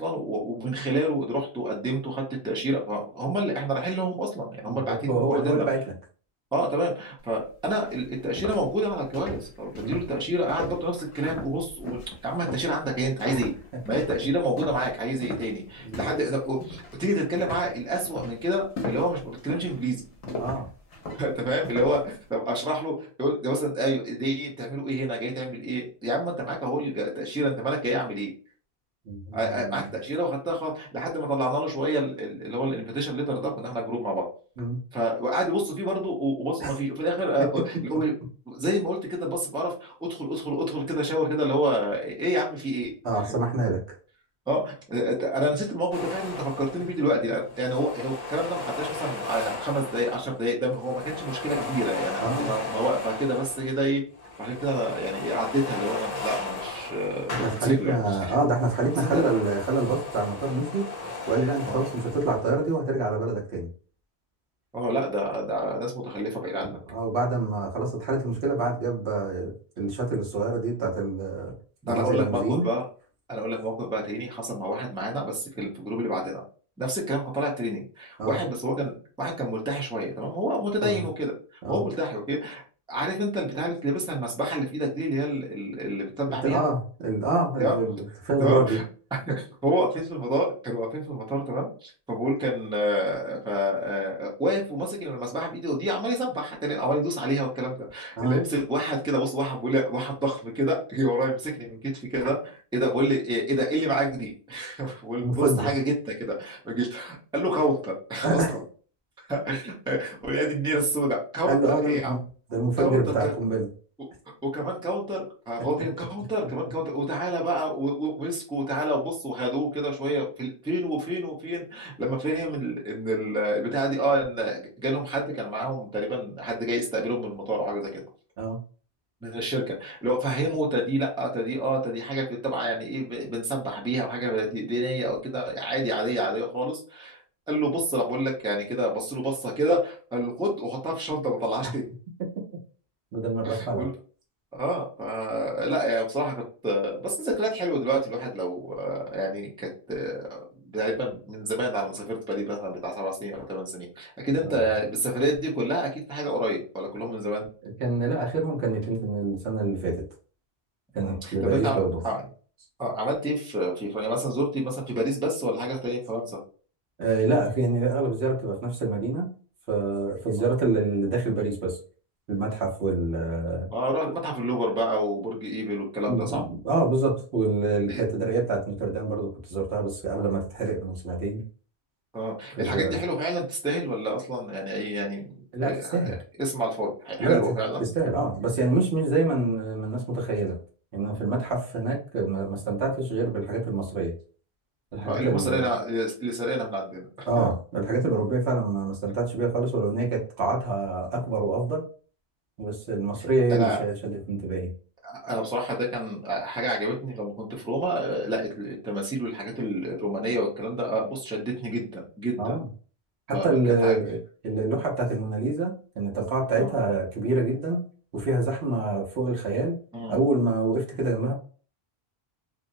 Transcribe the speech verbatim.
آه، و ومن خلاله رُحت وقدّمت وخدت التأشيرة، فهُم اللي إحنا رايحين لهم أصلًا، يعني هُم اللي بالضبط، باعتين هو هو اللي هو اللي المقدمة. باعت لك. آه تمام، فأنا ال التأشيرة موجودة على الجواز، فبادّي له التأشيرة قاعد برضه نفس الكلام وبُص و يا عم التأشيرة عندك أهي أنت عايز إيه؟ ما هي التأشيرة موجودة معاك عايز إيه تاني؟ لحد طب و وتيجي تتكلم معاه الأسوأ من كده اللي هو مش ما بيتكلمش إنجليزي. آه. أنت فاهم؟ اللي هو طب أشرح له يقول ده مثلًا أيوه دي إيه بتعملوا إيه هنا جاي تعمل إيه؟ يا عم ما أنت معاك أهو التأشيرة أنت مالك جاي أعمل إيه؟ آآ، آآ، معاك تأشيرة وخدتها خلاص، لحد ما طلّعنا له شوية ال ال اللي هو الinvitation letter ده كنا إحنا جروب مع بعض، إمم. ف وقعد يبُص فيه برضه و وبص ما فيش، وفي الآخر آآ، اللي هو زي ما قُلت كده بَص بقرف ادخل، ادخل، ادخل كده شاور كده اللي هو إيه يا عم في إيه؟ آه، سمحنا لك. آه، آآ، ت أنا نسيت الموقف ده فعلًا أنت فكّرتني بيه دلوقتي، يعني هو هو الكلام ده ما عدّاش مثلًا على خمس دقايق عشر دقايق، ده هو ما كانش مشكلة كبيرة يعني آه، عندي آه. ما واقفة كده بس كده إيه، عشان كده يعني عدّيتها اللي هو أنا لأ مش إحنا مش في هاسيب له يعني. خانتنا آه، ده إحنا في خانتنا خلّى ال خلّى الباص بتاع المطار مشي وقال لي: "لأ أنت خلاص آه. مش هتطلع الطيارة دي وهترجع على بلدك تاني." آه، لأ ده ده ناس متخلفة بعيد عنك. آه، وبعد أمّا خلاص اتحلت المشكلة بعد جاب الشاتل الصغيرة دي بتاعة ال ده أنا بتاعة أقول لك موقف الليموزين. بقى أنا أقول لك موقف بقى تاني حصل مع واحد معانا بس في ال في الجروب اللي بعدنا، نفس الكلام كان طالع training واحد آه. بس هو كان واحد كان ملتحي شوية تمام، هو متدين آه، وكده، هو آه. ملتحي أوكي، عارف أنت البتاعة اللي بتلبسها المسبحة اللي في إيدك دي اللي هي ال ال اللي بتسبّح بت بيها؟ آه، ال آه، ال تمام، ال في تمام، الزرار دي. فهو واقفين في المطار كانوا واقفين في المطار تمام، فباقول كان ف آآ، واقف وماسك المسبحة بإيده دي عمّال يسبّح تاني عمّال يدوس عليها والكلام ده، اللي آه. يمسك واحد كده بُص واحد بيقول لي واحد ضخم كده جه ورايا مسكني من كتفي كده، إيه ده باقول لي إيه إيه ده إيه اللي معاك دي؟ باقول له بُص حاجة جِتّة كده ما تجيش، قال له كاونتر أصلًا ويا دي النيلة السودا قال له كاونتر آه، ده إيه يا عم؟ الم ده المفجر كاونتر بتاع ك القنبلة. و وكمان كاونتر فهو بيقول كاونتر كمان كاونتر وتعالَ بقى و و ومسكه وتعالَ وبُص وخدوه كده شوية في ال فين وفين وفين لمّا فهم ال إن ال البتاعة دي آه، إن جالهم حد كان معاهم تقريبًا حد جاي يستقبلهم من المطار أو حاجة زي كده. آه. من الشركة، اللي هو فهّمه ده دي لأ، ده دي آه، ده دي حاجة تبع يعني إيه ب بنسبّح بيها وحاجة د دينية أو كده عادي عادية، عادية خالص، قال له بُص أنا باقول لك يعني كده بَص له بصّة كده، قال له خُد وحطها في الشنطة ما تطلّعهاش تاني. بدل ما نرفّع باقول لك. آه، فلأ يعني بصراحة كانت بس ذكريات حلوة دلوقتي الواحد لو يعني كانت تقريبًا من زمان على ما سافرت بقى لي مثلًا بتاع سبع سنين أو تمان سنين، أكيد أنت آه. بالسفريات دي كلّها أكيد في حاجة قريب والّا كلّهم من زمان؟ كان لأ آخرهم كان يمكن من السنة اللي فاتت، إمم، كانت طب أنت لباريس ع برضه. ع آه، عملت إيه في في ف يعني مثلًا زُرتِ مثلًا في باريس بس والّا حاجة تانية في فرنسا؟ آآ، لأ في يعني أغلب الزيارة بتبقى في نفس المدينة، ف فالزيارات ال اللي داخل باريس بس، المتحف وال آه، رُحت متحف اللوفر بقى وبرج إيفل والكلام ده صح؟ ب آه بالضبط، وال الكاتدرائية بتاعة نوتردام برضه كنت زُرتها بس قبل ما تتحرق من سنتين. آه، ف الحاجات دي حلوة فعلًا تستاهل والّا أصلًا يعني إيه يعني لأ تستاهل. آآ، اسم على الفاضي ح لأ حلوة ت فعلًا؟ تستاهل آه، بس يعني مش مش زي ما ن ما الناس متخيلة، يعني أنا في المتحف هناك ما ما استمتعتش غير بالحاجات المصرية، آه، الحاجات اللي هم ال سارقينها اللي سارقينها من عندنا. آه، الحاجات الأوروبية فعلًا ما ما استمتعتش بيها خالص، ولو إن هي كانت قاعاتها أكبر وأفضل، بس المصرية هي اللي ش أنا شدت انتباهي. أنا بصراحة ده كان حاجة عجبتني لمّا كنت في روما آآ، لأ ال التماثيل والحاجات ال الرومانية والكلام ده آه، بُص شدّتني جدًا، جدًا، آه، حتى آه، ال كانت ع ال اللوحة بتاعة الموناليزا كانت القاعة آه، بتاعتها كبيرة جدًا، وفيها زحمة فوق الخيال، إمم. أول ما وقفت كده جنبها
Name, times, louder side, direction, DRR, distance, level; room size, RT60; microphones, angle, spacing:
voice 1, 0.0-5.7 6.5-13.5 13.8-20.0 21.1-28.3 29.3-34.2 34.9-38.1 38.5-43.3 44.5-54.0 54.4-58.0 58.2-58.4 59.0-59.3 61.7-61.9 64.7-66.8 71.8-72.8 73.3-76.4 76.8-81.3 81.7-82.6 82.9-86.6 87.6-87.8 88.4-88.8 89.3-105.9 106.3-108.6 109.3-112.1 112.8-113.3 114.4-128.0 129.2-137.2 137.5-141.8 143.4-143.9 144.6-146.3 146.6-157.5 161.0-162.2 162.8-166.4 173.7-176.5 177.9-178.1 180.1-180.3 182.1-185.4 185.7-187.9 195.0-197.5 203.5-203.8 205.0-212.5 213.3-214.0 216.6-216.7 219.9-220.2, right 1 dB, 5° right, -3 dB, 0.6 m, -28 dB
voice 2, 4.6-5.8 9.8-10.0 13.3-13.4 15.8-16.2 20.4-20.6 29.0-29.9 34.6-34.8 36.6-36.7 43.0-44.0 52.2-52.5 57.3-60.9 61.3-63.7 66.6-71.5 71.9-72.7 78.2-78.3 80.8-81.0 81.6-81.8 86.4-88.8 98.2-98.4 105.2-105.7 108.2-108.6 111.5-112.2 112.5-113.7 128.4-128.6 143.1-143.8 154.4-154.6 157.6-160.0 160.9-162.0 167.0-169.3 169.7-171.8 172.3-173.7 176.1-181.4 182.6-183.0 185.5-186.1 187.2-187.4 187.8-190.6 190.9-194.1 194.9-195.7 197.3-201.8 202.6-204.7 212.4-212.7 213.3-214.2 214.4-217.8 218.1-219.8 220.1-221.3, right 3 dB, 75° right, -1 dB, 1.1 m, -26 dB
sound 1, 7.4-7.5 7.9-16.3 16.6-17.0 17.4-22.1, left 2 dB, 80° left, 1.0 m, -37 dB
sound 2, 45.9-47.0 47.4-50.4 50.7-53.8 54.1-58.0 58.3-62.6, left 3 dB, 40° left, 0.8 m, -36 dB
2.8 x 2.0 x 2.6 m, 0.39 s
omnidirectional pair, 1.1 m